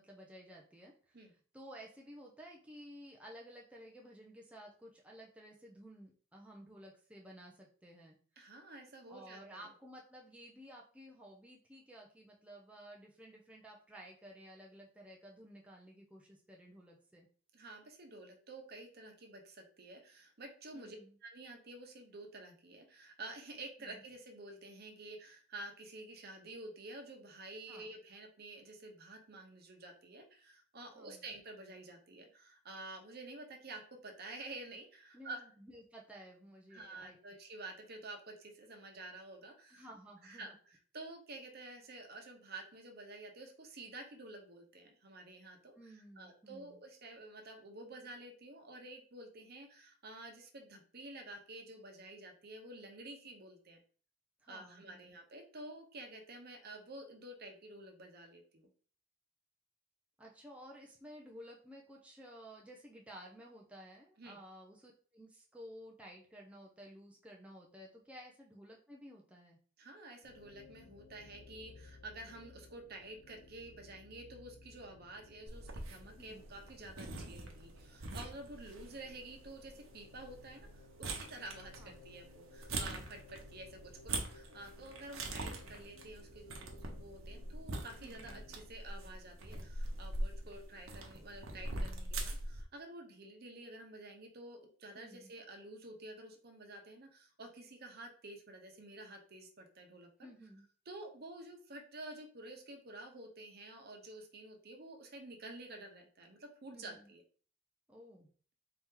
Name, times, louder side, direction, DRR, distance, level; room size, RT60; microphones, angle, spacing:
voice 1, 0.0-8.2 9.1-17.3 20.7-21.1 23.8-24.0 27.7-27.9 30.9-31.2 35.1-37.4 39.7-40.6 45.7-46.8 54.4-55.1 60.2-69.6 76.2-76.4 81.8-82.0 88.0-88.4 94.9-95.3 100.2-100.7 106.7-107.1 107.9-108.3, equal, 5° right, -2 dB, 0.5 m, -54 dB
voice 2, 8.4-9.7 17.5-21.0 21.2-35.4 36.7-39.9 40.2-53.8 54.5-58.7 64.2-64.4 69.8-100.3 100.9-107.2, right 2 dB, 50° right, 2 dB, 1.0 m, -50 dB
sound 1, 70.2-88.7, left 3 dB, 60° left, 0.4 m, -59 dB
Wood chips, 75.5-92.6, right 2 dB, 90° right, 0.9 m, -44 dB
4.4 x 2.9 x 3.7 m, 0.43 s
head